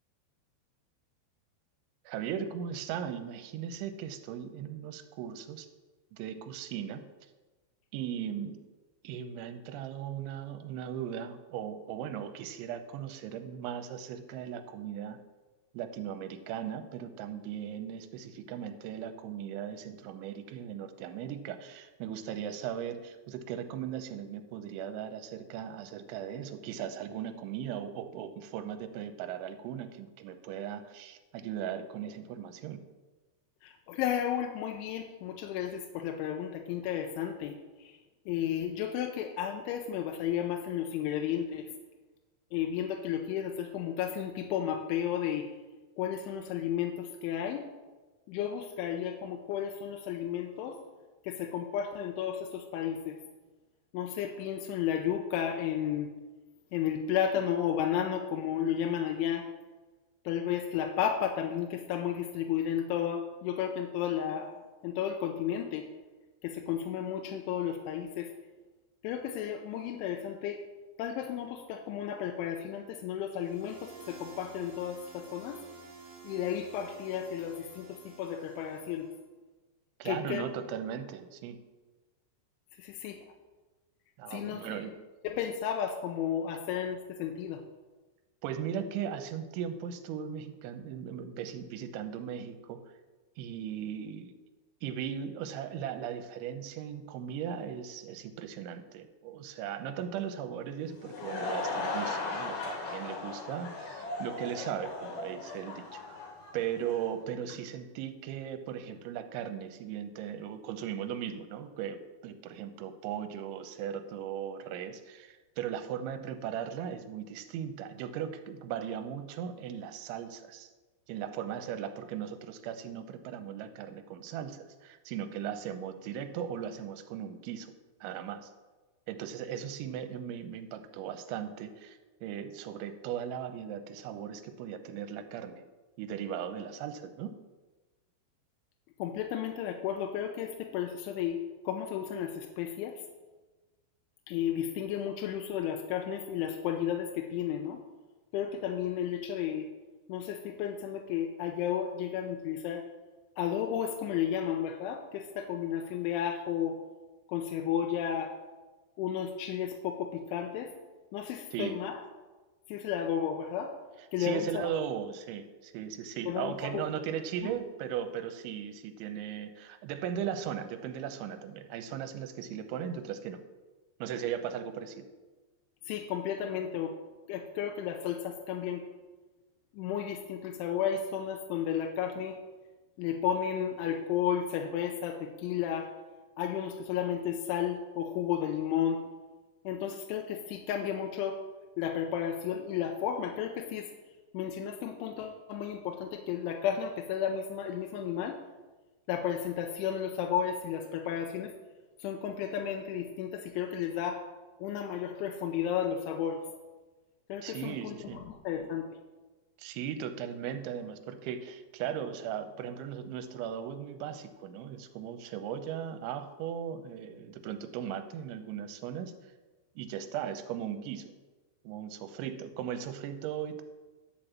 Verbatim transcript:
Javier, ¿cómo está? Imagínese que estoy en unos cursos de cocina y, y me ha entrado una, una duda, o, o bueno, quisiera conocer más acerca de la comida latinoamericana, pero también específicamente de la comida de Centroamérica y de Norteamérica. Me gustaría saber, usted qué recomendaciones me podría dar acerca, acerca de eso, quizás alguna comida o, o- o formas de preparar alguna que, que me pueda ayudar con esa información. Hola Raúl, muy bien, muchas gracias por la pregunta, qué interesante. Eh, yo creo que antes me basaría más en los ingredientes, eh, viendo que lo quieres hacer como casi un tipo mapeo de cuáles son los alimentos que hay. Yo buscaría como cuáles son los alimentos que se comparten en todos estos países. No sé, pienso en la yuca, en, en el plátano o banano como lo llaman allá, tal vez la papa también que está muy distribuida en todo, yo creo que en toda la, en todo el continente, que se consume mucho en todos los países. Creo que sería muy interesante, tal vez no buscar como una preparación antes, sino los alimentos que se comparten en todas estas zonas y de ahí partir hacia los distintos tipos de preparaciones. Que, Claro, no, que, totalmente, sí. sí, sí, sí. Ah, Sí, no sé, bueno, ¿qué pensabas como hacer en este sentido? pues mira que hace un tiempo estuve mexican- em- visi- visitando México y, y vi, o sea, la, la diferencia en comida es, es impresionante. O sea, no tanto los sabores y eso, porque bueno, ya está el gusto, ¿no? Lo que a quien le gusta, lo que le sabe, como dice el dicho. Pero, pero sí sentí que, por ejemplo, la carne, si bien te- consumimos lo mismo, ¿no? Que, eh, por ejemplo, pollo, cerdo, res, pero la forma de prepararla es muy distinta. Yo creo que varía mucho en las salsas y en la forma de hacerla, porque nosotros casi no preparamos la carne con salsas, sino que la hacemos directo o lo hacemos con un guiso, nada más. Entonces, eso sí me, me- me impactó bastante eh, sobre toda la variedad de sabores que podía tener la carne y derivado de las salsas, ¿no? Completamente de acuerdo, creo que este proceso de cómo se usan las especias eh, distingue mucho el uso de las carnes y las cualidades que tiene, ¿no? Creo que también el hecho de, no sé, estoy pensando que allá llegan a utilizar adobo, es como le llaman, ¿verdad? Que es esta combinación de ajo con cebolla, unos chiles poco picantes. No sé si estoy Sí, mal, si es el adobo, ¿verdad? Que le sí es el usa adobo, sí, sí, sí, sí. con un Aunque no, no tiene chile, pero, pero sí, sí tiene. Depende de la zona, depende de la zona también. Hay zonas en las que sí le ponen y otras que no. No sé si allá pasa algo parecido. Sí, completamente. Eh, Creo que las salsas cambian muy distinto el sabor. Hay zonas donde la carne le ponen alcohol, cerveza, tequila. Hay unos que solamente sal o jugo de limón. Entonces creo que sí cambia mucho la preparación y la forma. Creo que sí es. Mencionaste un punto muy importante que la carne, aunque sea la misma, el mismo animal, la presentación, los sabores y las preparaciones son completamente distintas y creo que les da una mayor profundidad a los sabores. Creo que es un Sí, sí, punto sí. muy interesante. Sí, totalmente, además, porque, claro, o sea, por ejemplo, nos- nuestro adobo es muy básico, ¿no? Es como cebolla, ajo, eh, de pronto tomate en algunas zonas y ya está, es como un guiso, como un sofrito, como el sofrito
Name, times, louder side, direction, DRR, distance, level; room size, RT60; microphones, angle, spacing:
voice 1, 2.1-5.7 6.1-7.1 7.9-8.6 9.0-15.2 15.7-32.8 80.0-81.6 84.2-84.9 88.4-92.8 93.4-94.3 94.8-106.2 106.5-120.7 121.1-127.7 128.0-128.5 129.1-135.6 136.0-137.4 161.5-161.8 164.2-173.4 174.0-175.1 207.4-208.2 209.6-219.1 219.8-221.1 221.6-223.6, right 9 dB, 80° right, 8 dB, 2.9 m, -38 dB
voice 2, 33.6-38.0 38.3-41.7 42.5-45.5 46.0-47.7 48.3-50.8 51.2-53.2 53.9-56.1 56.7-59.5 60.3-65.9 66.4-68.3 69.0-70.6 71.0-75.6 76.2-79.1 80.1-80.4 82.8-83.2 84.3-84.8 85.2-87.6 139.0-143.0 144.3-147.8 148.3-149.7 150.1-152.8 153.4-156.8 157.3-158.3 159.0-160.7 161.1-162.0 162.7-163.8 164.1-164.6 166.3-166.9 167.4-167.5 175.9-176.9 177.3-178.8 179.7-182.4 183.0-185.9 186.4-189.1 189.6-191.4 191.8-193.9 194.3-198.4 199.1-201.5 202.0-204.2 204.6-206.4 207.3-208.9, left 9 dB, 85° left, 4 dB, 3.0 m, -33 dB
sound 1, 73.3-79.2, right 5 dB, 65° right, 2.0 m, -51 dB
Laughter / Crowd, 100.8-107.1, left 3 dB, 60° left, 2.5 m, -37 dB
10.5 x 5.2 x 7.3 m, 1.2 s
omnidirectional pair, 5.7 m